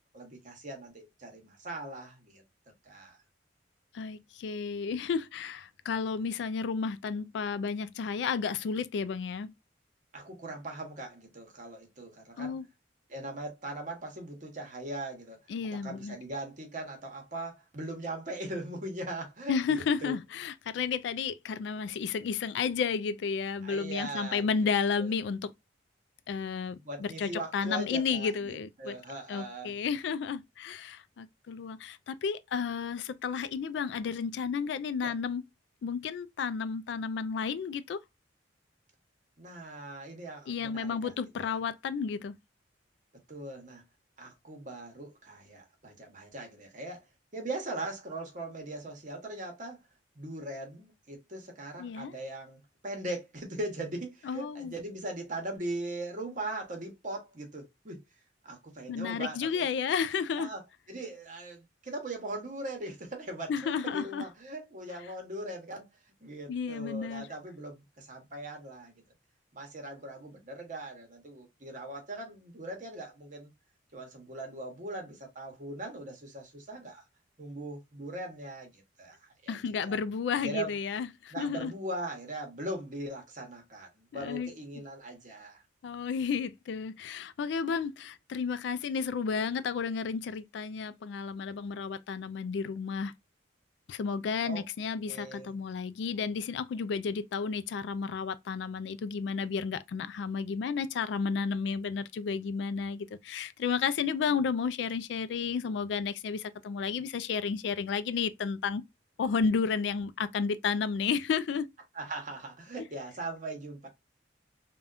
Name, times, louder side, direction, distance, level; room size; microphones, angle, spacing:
voice 1, 0.0-2.4 2.8-3.2 10.1-12.5 13.1-15.4 15.8-20.1 23.6-24.7 25.0-25.1 26.7-29.8 35.0-35.1 39.4-41.0 41.4-41.5 43.3-43.8 44.2-47.0 47.3-49.8 50.1-58.0 58.4-59.7 60.4-60.6 60.9-65.9 66.2-69.0 69.5-73.5 73.9-77.0 77.4-79.6 79.9-80.0 80.4-80.7 81.3-85.6 94.4-94.6 95.1-95.6 111.9-113.9, right 2 dB, 45° right, 1.0 m, -40 dB
voice 2, 3.9-9.5 12.4-12.7 15.5-16.2 19.5-25.5 26.3-29.0 29.3-35.4 35.8-38.0 40.5-42.4 51.8-52.1 54.2-54.7 58.9-60.5 63.5-64.3 66.5-67.3 79.5-81.7 84.1-84.5 85.8-93.1 93.9-108.8 109.2-111.7, left 6 dB, 65° left, 0.3 m, -32 dB
3.4 x 2.2 x 2.4 m
head